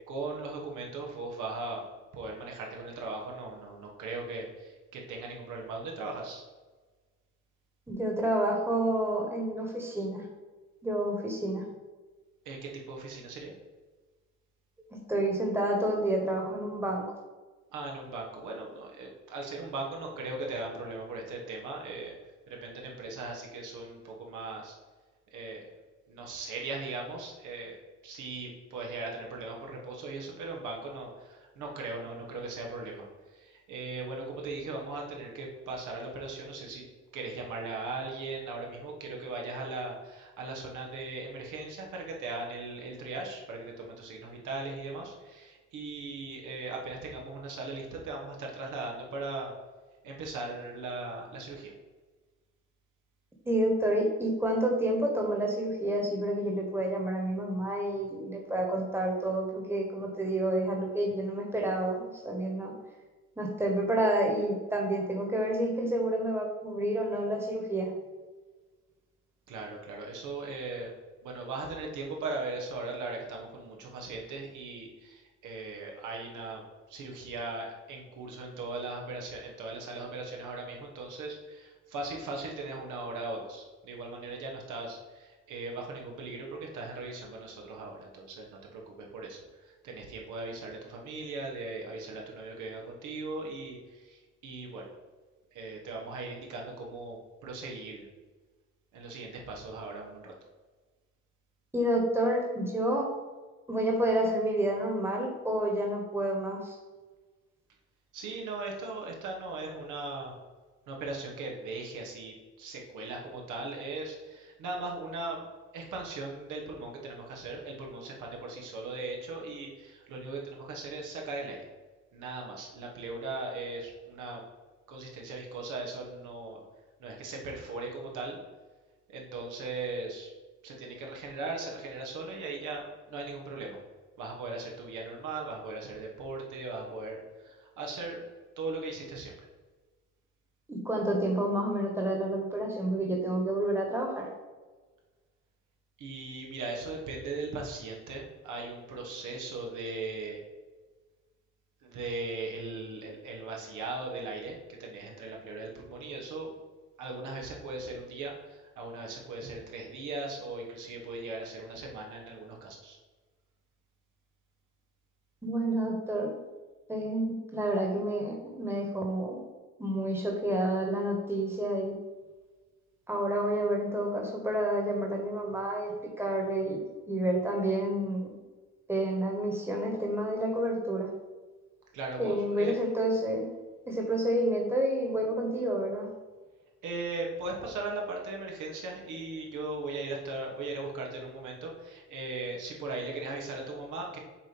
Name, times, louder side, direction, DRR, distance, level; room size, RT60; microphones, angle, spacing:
voice 1, 0.1-1.9 2.1-6.4 12.4-13.5 17.7-22.1 22.5-24.8 25.3-25.7 26.1-27.8 28.0-36.8 37.1-49.5 50.0-51.7 69.5-70.9 71.2-94.9 95.5-98.1 98.9-100.3 108.1-110.3 110.9-115.4 115.7-121.7 122.1-124.4 124.9-126.6 127.0-128.4 129.1-130.3 130.6-133.8 134.2-138.2 138.6-139.5 146.0-150.4 151.8-156.5 157.0-163.0 181.9-182.7 186.8-194.2, right 3 dB, 85° right, 0 dB, 1.4 m, -39 dB
voice 2, 7.9-10.3 10.8-11.7 14.9-17.1 53.4-62.7 63.4-67.9 101.7-103.1 103.7-106.8 140.7-144.3 165.4-166.3 166.9-169.4 169.8-172.0 173.1-176.8 177.1-178.4 178.9-181.1 182.2-183.5 183.9-186.1, right 1 dB, 10° right, 0 dB, 1.3 m, -29 dB
7.2 x 2.9 x 5.3 m, 1.3 s
cardioid pair, 90°, 30 cm